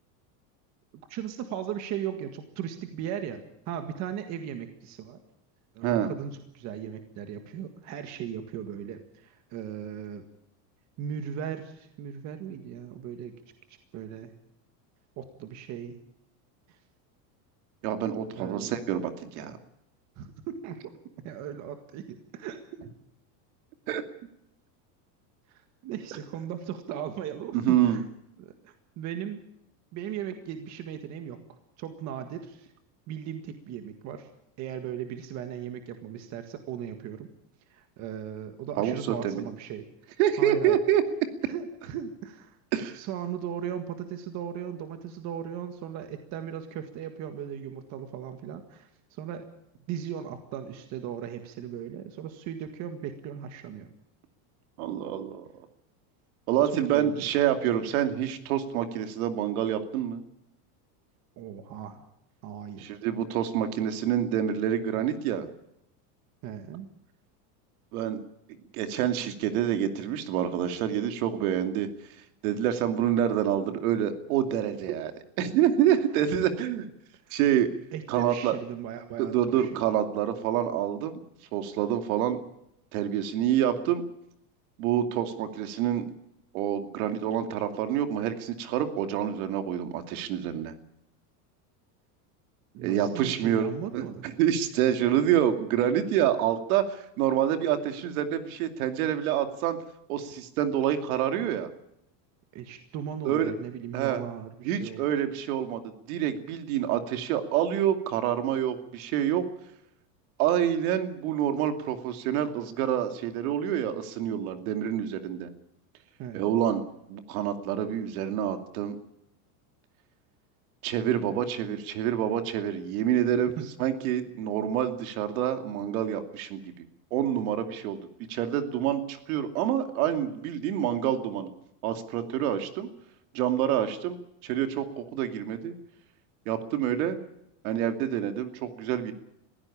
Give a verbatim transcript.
Kuşadası'nda fazla bir şey yok ya. Çok turistik bir yer ya. Ha, bir tane ev yemekçisi var. Ee, Ha. Kadın çok güzel yemekler yapıyor. Her şeyi yapıyor böyle. Ee, mürver, mürver miydi ya? O böyle küçük küçük böyle otlu bir şey. Ya ben ot falan Ee, sevmiyorum artık ya. ya öyle ot değil. Neyse, konudan çok dağılmayalım. Mhm. Benim benim yemek pişirme yeteneğim yok. Çok nadir. Bildiğim tek bir yemek var. Eğer böyle birisi benden yemek yapmamı isterse onu yapıyorum. Ee, O da Tavuk aşırı sote mi? doğaçlama bir şey. Hayır, hayır. Soğanı doğruyorsun, patatesi doğruyorsun, domatesi doğruyorsun. Sonra etten biraz köfte yapıyorsun böyle yumurtalı falan filan. Sonra diziyorsun alttan üste doğru hepsini böyle. Sonra suyu döküyorsun, bekliyorsun, haşlanıyor. Allah Allah. Alaaddin, Çok iyi ben oluyor. şey yapıyorum. Sen hiç tost makinesinde mangal yaptın mı? Oha. Hayır. Şimdi bu tost makinesinin demirleri granit ya. He. Ben geçen şirkete de getirmiştim. Arkadaşlar yedi, çok beğendi. Dediler sen bunu nereden aldın? Öyle o derece yani. Dediler şey Ekle kanatlar, pişirdin, baya baya dur dur uğraşıyorsun. kanatları falan aldım. Sosladım falan. Terbiyesini iyi yaptım. Bu tost makinesinin o granit olan taraflarını yok mu? Herkesini çıkarıp ocağın üzerine koydum. Ateşin üzerine. E, Nasıl, içi yapışmıyor. yanmadı mı? İşte şunu diyor. Granit ya, altta normalde bir ateşin üzerine bir şey, tencere bile atsan o sisten dolayı kararıyor ya. E, işte duman Öyle oluyor, ne bileyim, he, buhar bir hiç şey. öyle bir şey olmadı. Direkt bildiğin ateşi alıyor. Kararma yok, bir şey yok. Aynen bu normal profesyonel ızgara şeyleri oluyor ya, ısınıyorlar demirin üzerinde. He. E ulan bu kanatları bir üzerine attım. Çevir baba çevir, çevir baba çevir. Yemin ederim sanki normal dışarıda mangal yapmışım gibi. On numara bir şey oldu. İçeride duman çıkıyor ama aynı bildiğin mangal dumanı. Aspiratörü açtım, camları açtım. İçeriye çok koku da girmedi. Yaptım öyle. Yani evde denedim. Çok güzel bir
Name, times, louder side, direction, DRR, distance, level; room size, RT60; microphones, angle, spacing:
voice 1, 1.1-5.2 5.8-10.2 11.0-13.4 13.9-14.3 15.2-16.0 16.7-16.8 18.3-18.8 20.2-20.8 21.2-22.9 25.5-28.0 28.4-29.4 29.9-31.4 31.8-32.7 33.1-34.3 34.6-37.3 37.7-39.9 40.4-40.8 41.5-42.6 42.9-49.5 49.9-53.9 56.9-57.3 61.4-62.0 62.4-63.0 66.4-66.9 76.4-76.5 77.3-77.4 77.9-79.7 92.7-94.3 102.5-105.1 116.2-116.5 123.6-123.7, right 9 dB, 35° right, 7 dB, 1.9 m, -37 dB
voice 2, 17.8-19.6 23.9-24.0 27.5-28.0 38.8-39.4 40.2-41.0 42.7-43.0 54.8-55.5 56.5-60.2 62.8-65.5 67.9-68.2 68.7-71.9 72.4-75.1 75.4-76.8 77.3-77.7 78.1-78.6 79.2-81.2 81.5-82.4 82.9-84.0 84.8-86.1 86.5-90.7 92.8-99.8 100.1-101.7 103.2-103.5 103.9-104.2 104.6-109.4 110.4-115.5 116.3-116.8 117.1-119.0 120.8-123.5 123.8-126.9 127.1-128.0 128.3-131.5 131.8-132.9 133.3-135.7 136.5-137.2 137.6-139.1, right 10 dB, 60° right, 7 dB, 2.7 m, -27 dB
21.5 x 16.0 x 8.7 m, 0.80 s
supercardioid pair, 170°, 48 cm